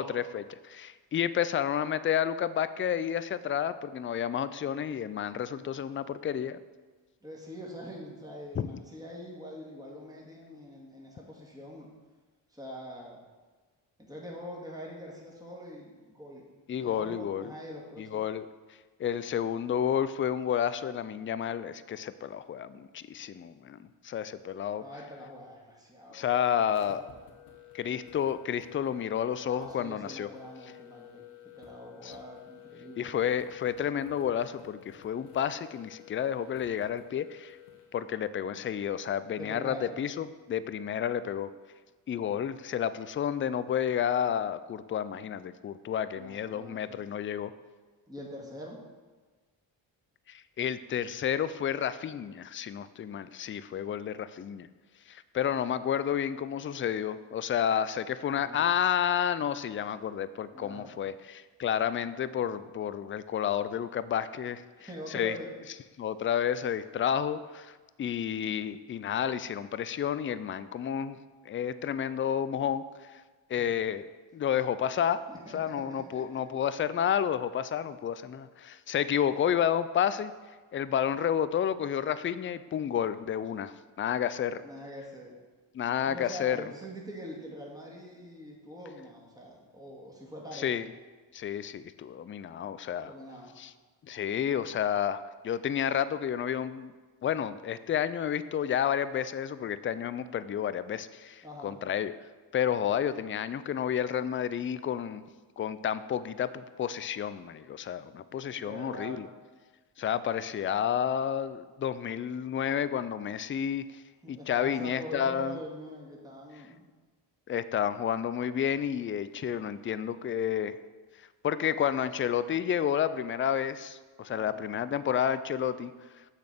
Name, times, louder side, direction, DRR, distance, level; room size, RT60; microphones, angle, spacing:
voice 1, 0.0-6.6 8.6-8.7 16.7-17.5 18.0-18.5 19.0-24.8 26.1-27.0 27.7-30.3 32.0-32.1 33.0-37.6 37.9-41.5 42.1-47.5 50.3-54.7 55.1-64.6 65.1-65.4 66.0-71.2 71.5-73.2 73.5-74.1 74.3-75.2 75.5-80.3 80.7-84.6 85.7-86.6 90.5-90.9 91.3-93.1 93.6-93.7 94.0-96.9 97.2-102.1 102.5-105.2 105.6-109.3 110.0-113.8 114.3-115.6 117.5-120.8 121.4-125.9, left 9 dB, 30° left, 14 dB, 0.3 m, -30 dB
voice 2, 7.2-11.9 12.5-13.2 14.0-16.5 16.8-18.3 24.8-26.3 29.4-33.1 39.4-39.9 46.1-47.0 48.1-48.8 58.3-58.6 60.5-60.9 64.8-65.5 73.6-73.8 75.3-76.4 84.6-85.4 86.0-90.8 93.0-93.5 101.4-101.8 108.6-109.3 114.2-116.9 124.3-124.7, equal, 10° right, -3 dB, 2.1 m, -44 dB
sound 1, 26.6-38.0, left 12 dB, 85° left, 1.2 m, -52 dB
6.8 x 4.1 x 6.6 m, 1.3 s
supercardioid pair, 55°, 49 cm